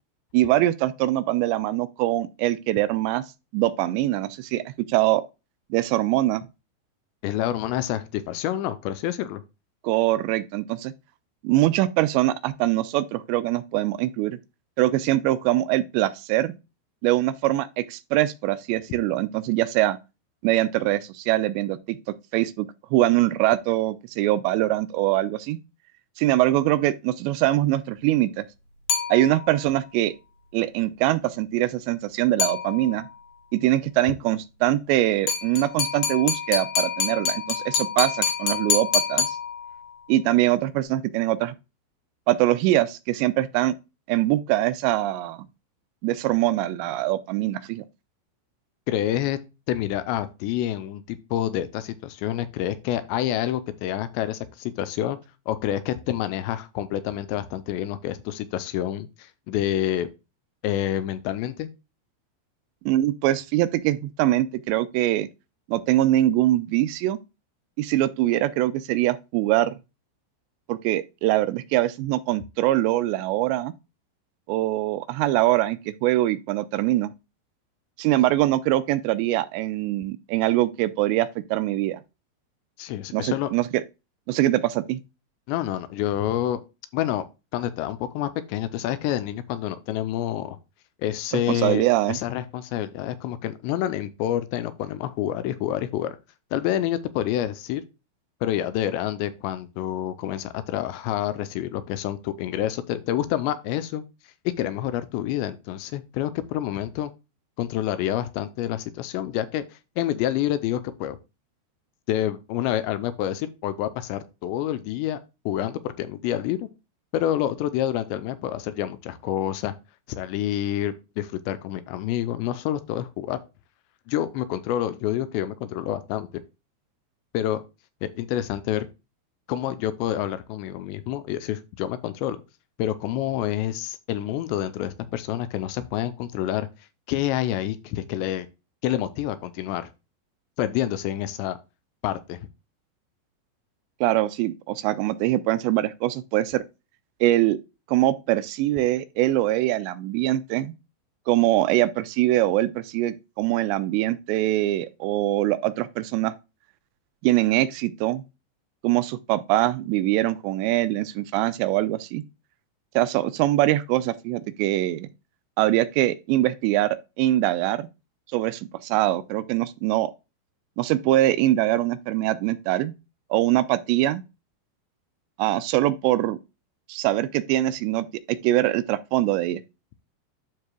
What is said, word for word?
Y varios trastornos van de la mano con el querer más dopamina. No sé si has escuchado de esa hormona. Es la hormona de satisfacción, ¿no? Por así decirlo. Correcto. Entonces, muchas personas, hasta nosotros creo que nos podemos incluir, creo que siempre buscamos el placer de una forma express, por así decirlo. Entonces, ya sea mediante redes sociales, viendo TikTok, Facebook, jugando un rato, qué sé yo, Valorant o algo así. Sin embargo, creo que nosotros sabemos nuestros límites. Hay unas personas que le encanta sentir esa sensación de la dopamina y tienen que estar en constante, en una constante búsqueda para tenerla. Entonces, eso pasa con los ludópatas y también otras personas que tienen otras patologías que siempre están en busca de esa, de esa hormona, la dopamina, fíjate. ¿Crees, te mira a ti en un tipo de estas situaciones? ¿Crees que hay algo que te haga caer esa situación? ¿O crees que te manejas completamente bastante bien lo que es tu situación de eh, mentalmente? Mm, Pues fíjate que justamente creo que no tengo ningún vicio y si lo tuviera creo que sería jugar, porque la verdad es que a veces no controlo la hora o, ajá, la hora en que juego y cuando termino. Sin embargo, no creo que entraría en, en algo que podría afectar mi vida. Sí, eso, No eso sé, lo... no sé qué, no sé qué te pasa a ti. No, no, no. Yo, bueno, cuando estaba un poco más pequeño, tú sabes que de niños cuando no tenemos ese, Responsabilidades. esas responsabilidades, como que no nos importa y nos ponemos a jugar y jugar y jugar. Tal vez de niño te podría decir, pero ya de grande, cuando comienzas a trabajar, recibir lo que son tus ingresos, te, te gusta más eso y quieres mejorar tu vida. Entonces, creo que por el momento controlaría bastante la situación, ya que en mis días libres digo que puedo de una vez al mes puedo decir, hoy voy a pasar todo el día jugando porque es mi día libre, pero los otros días durante el mes puedo hacer ya muchas cosas, salir, disfrutar con mis amigos, no solo todo es jugar. Yo me controlo, yo digo que yo me controlo bastante, pero es interesante ver cómo yo puedo hablar conmigo mismo y decir, yo me controlo, pero cómo es el mundo dentro de estas personas que no se pueden controlar, qué hay ahí que, que le, que le motiva a continuar perdiéndose en esa parte. Claro, sí, o sea, como te dije, pueden ser varias cosas. Puede ser el cómo percibe él o ella el ambiente, cómo ella percibe o él percibe cómo el ambiente o las otras personas tienen éxito, cómo sus papás vivieron con él en su infancia o algo así. O sea, son, son varias cosas, fíjate, que habría que investigar e indagar sobre su pasado. Creo que no, no, no se puede indagar una enfermedad mental o una apatía ah, solo por saber qué tiene, sino ti- hay que ver el trasfondo de ella.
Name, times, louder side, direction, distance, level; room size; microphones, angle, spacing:
voice 1, 0.3-3.2 3.5-5.2 5.7-6.4 9.8-10.9 11.4-14.4 14.8-16.5 17.0-20.0 20.4-22.0 22.3-25.6 26.2-28.4 29.1-30.1 30.5-33.1 33.5-39.4 40.1-41.5 42.3-43.7 44.1-45.5 46.0-47.8 62.9-65.3 65.7-67.2 67.8-69.8 70.7-73.7 74.5-77.1 78.0-82.0 83.1-83.7 84.3-85.0 91.5-92.2 144.0-146.6 147.2-147.6 147.9-150.7 151.3-156.3 157.2-158.2 158.8-162.2 163.0-165.1 165.6-167.9 168.3-170.1 170.8-172.9 173.3-174.2 175.4-176.4 176.9-179.6, right 15 dB, 85° right, 2.7 m, -23 dB
voice 2, 7.2-9.4 48.9-49.4 49.7-55.2 55.5-60.1 60.6-61.7 82.8-83.5 85.5-86.6 86.9-87.3 87.5-90.6 91.0-96.2 96.5-97.8 98.4-104.0 104.5-107.1 107.6-111.2 112.1-115.2 115.5-116.7 117.1-119.7 120.1-123.4 124.1-126.3 127.3-127.6 128.0-128.9 129.5-132.4 132.8-136.7 137.1-138.5 138.8-139.9 140.6-141.6 142.0-142.5, left 12 dB, 85° left, 2.8 m, -28 dB
sound 1, 28.9-29.7 32.4-33.2 35.3-40.0, left 6 dB, 60° left, 3.3 m, -27 dB
12.0 x 4.9 x 2.3 m
omnidirectional pair, 5.2 m